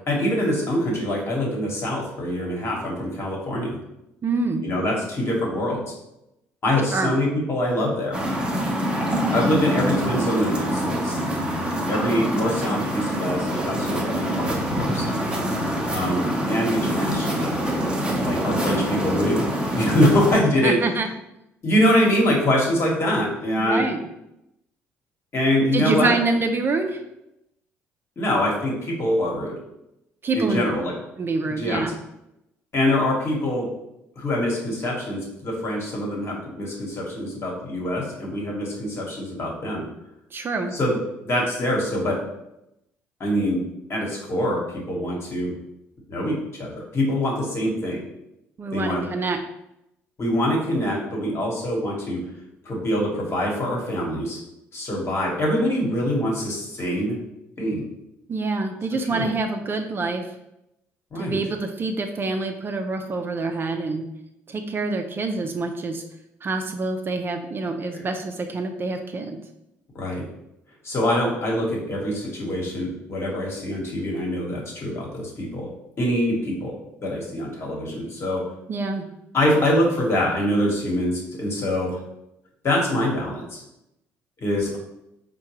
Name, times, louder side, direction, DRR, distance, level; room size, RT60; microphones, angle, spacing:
voice 1, 0.1-3.8 4.6-5.8 6.6-8.2 9.3-11.2 11.9-15.0 15.9-17.5 18.2-20.8 21.6-23.8 25.3-26.1 28.2-29.5 30.3-30.9 31.6-31.9 32.7-33.7 34.1-39.9 40.7-42.2 43.2-45.5 46.1-48.1 48.7-49.0 50.2-52.2 52.6-54.4 54.7-57.2 57.6-57.8 59.1-59.3 61.1-61.4 67.9-68.0 69.9-70.2 70.8-75.7 76.0-76.7 77.0-78.4 79.3-82.0 82.6-83.6 84.4-84.8, left 1 dB, 45° left, -2 dB, 1.3 m, -24 dB
voice 2, 4.2-4.6 6.9-7.1 20.6-21.1 23.6-24.0 25.7-27.0 30.2-30.6 31.2-31.9 40.3-40.7 48.6-49.4 58.3-60.2 61.2-64.0 64.5-66.0 66.4-69.4 78.7-79.0, right 3 dB, 35° right, 5 dB, 0.4 m, -26 dB
sound 1, 8.1-20.4, equal, 15° right, 0.8 m, -25 dB
4.4 x 2.2 x 3.0 m, 0.86 s
hypercardioid pair, 60°, 6 cm